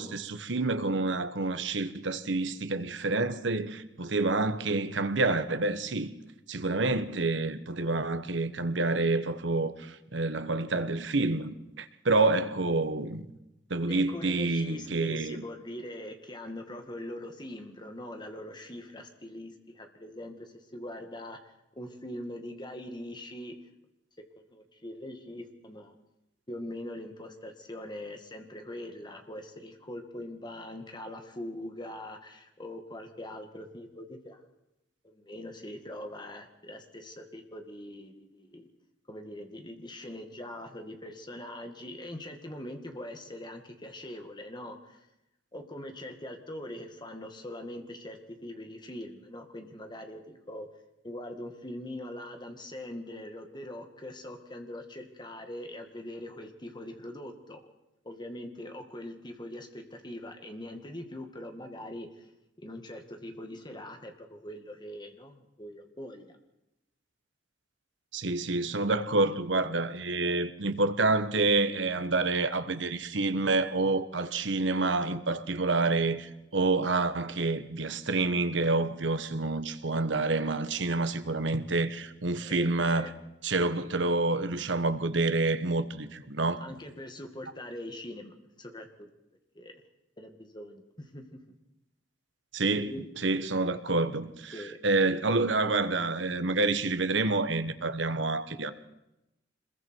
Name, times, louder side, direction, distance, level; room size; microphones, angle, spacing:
voice 1, 0.0-6.1 6.5-13.3 13.7-15.4 68.1-83.1 83.4-86.7 92.5-98.7, right 3 dB, 75° right, 1.3 m, -28 dB
voice 2, 13.9-21.4 21.8-23.6 24.5-25.9 26.5-34.4 35.0-38.7 39.1-45.0 45.5-50.7 51.0-57.6 58.0-62.3 62.6-66.3 82.4-83.1 86.6-88.9 89.6-89.8 90.2-91.4 92.8-93.1 94.5-94.8, left 1 dB, 25° left, 2.1 m, -42 dB
26.0 x 21.5 x 4.7 m
head